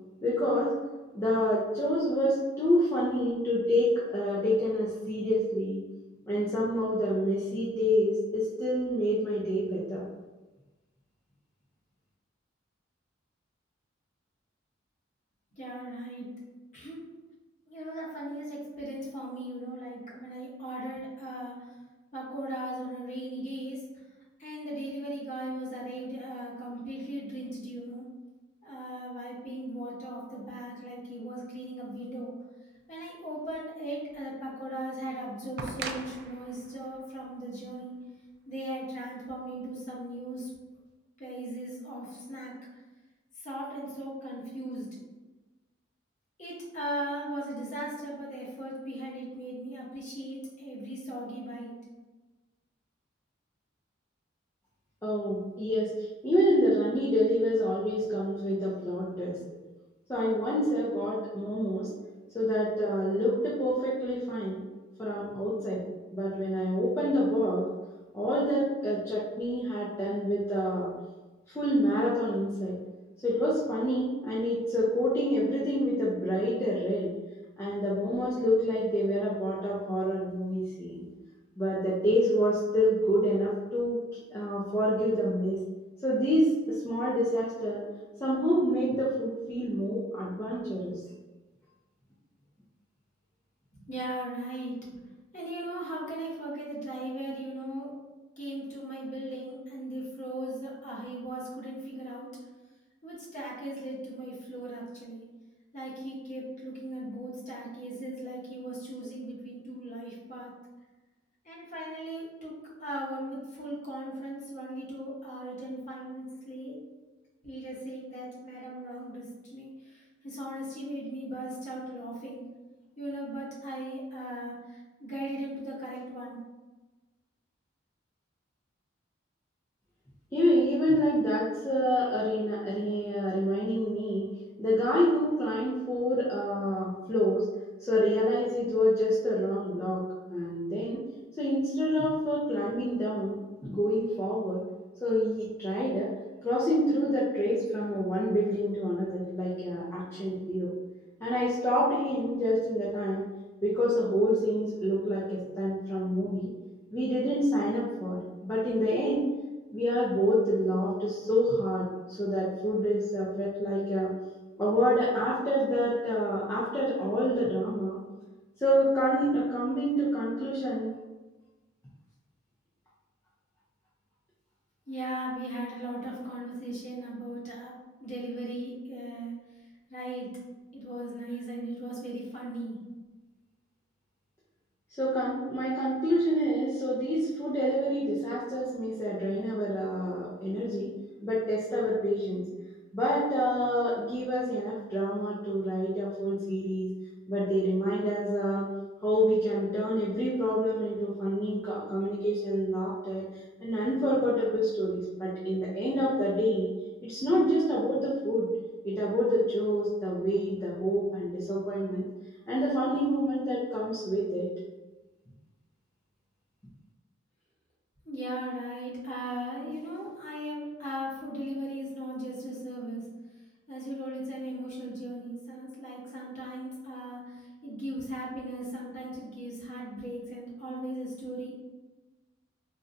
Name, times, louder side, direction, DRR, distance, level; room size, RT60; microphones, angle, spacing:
voice 1, 0.2-0.7 1.1-5.8 6.3-10.0 55.0-59.4 60.1-61.9 62.3-64.6 65.0-65.8 66.1-67.7 68.1-70.9 71.5-72.7 73.2-77.1 77.6-81.0 81.6-84.0 84.3-85.6 86.0-87.8 88.2-91.0 130.3-134.3 134.6-137.4 137.8-140.0 140.3-141.0 141.4-143.4 143.6-144.6 145.0-146.1 146.4-150.7 151.2-153.2 153.6-156.5 156.9-159.3 159.7-164.1 164.6-168.0 168.6-170.9 185.0-190.9 191.2-192.4 192.9-196.9 197.3-198.7 199.0-203.2 203.6-206.7 207.0-208.5 208.8-212.0 212.5-214.5, equal, 15° left, -8 dB, 0.5 m, -28 dB
voice 2, 15.5-16.3 16.7-17.0 17.7-21.8 22.1-24.1 24.4-28.1 28.6-32.3 32.9-37.9 38.5-40.5 41.2-42.5 43.3-45.0 46.4-51.8 93.7-94.8 95.3-97.9 98.4-102.3 103.0-105.2 105.7-110.5 111.4-112.5 112.8-116.8 117.4-122.4 123.0-126.4 174.9-179.4 179.9-180.3 180.7-182.8 218.0-223.0 223.7-231.6, right 1 dB, 40° left, -5 dB, 1.0 m, -38 dB
sound 1, 34.1-34.2 35.6-38.4 39.6-39.7, right 4 dB, 60° right, 0.3 m, -41 dB
3.8 x 2.2 x 2.5 m, 1.2 s
head